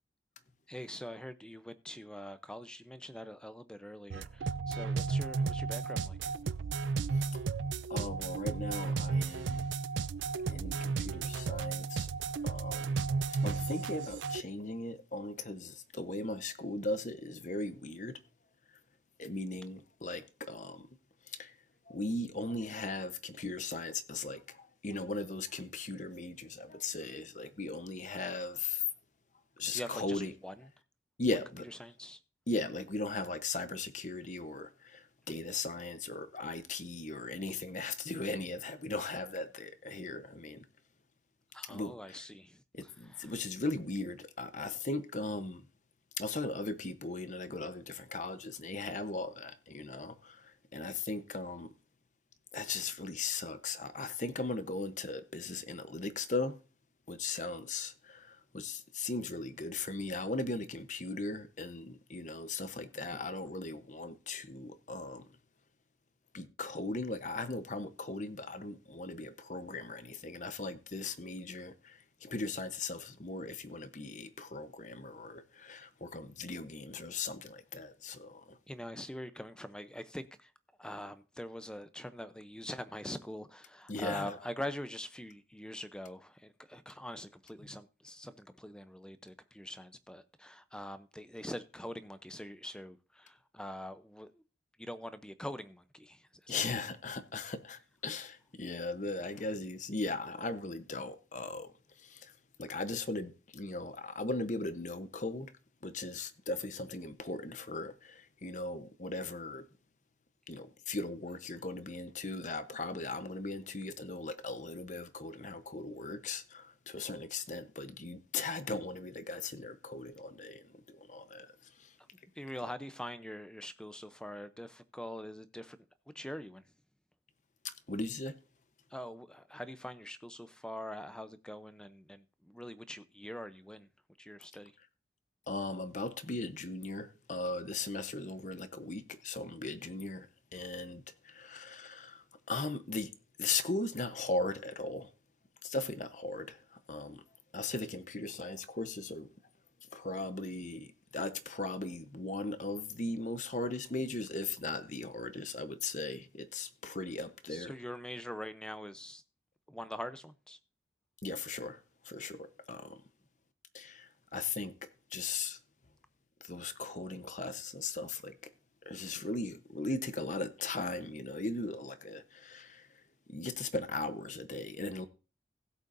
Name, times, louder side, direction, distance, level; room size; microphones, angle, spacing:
voice 1, 0.7-6.4 29.7-30.7 31.6-32.2 41.5-43.3 63.0-63.2 78.7-80.5 80.8-94.4 94.8-96.6 122.3-125.9 126.1-126.6 128.9-133.9 134.2-134.8 157.5-159.2 159.7-160.6, left 1 dB, 5° left, 0.6 m, -44 dB
sound 1, 4.1-14.4, right 4 dB, 85° right, 0.4 m, -34 dB
voice 2, 7.9-9.7 10.5-12.1 12.4-13.0 13.4-18.2 19.2-20.9 21.2-21.6 21.9-28.9 29.6-30.3 31.2-31.7 32.5-40.7 41.7-42.3 42.7-45.6 46.2-51.7 52.5-56.6 57.1-65.3 66.3-78.6 83.9-84.3 87.6-87.8 96.5-105.5 105.8-109.7 110.5-122.0 127.6-128.4 135.5-143.1 143.4-145.1 145.6-147.2 147.5-149.3 149.9-157.7 161.2-163.0 163.7-165.6 166.4-168.5 168.8-173.0 173.3-175.1, left 3 dB, 40° left, 0.9 m, -38 dB
16.0 x 8.1 x 2.6 m
head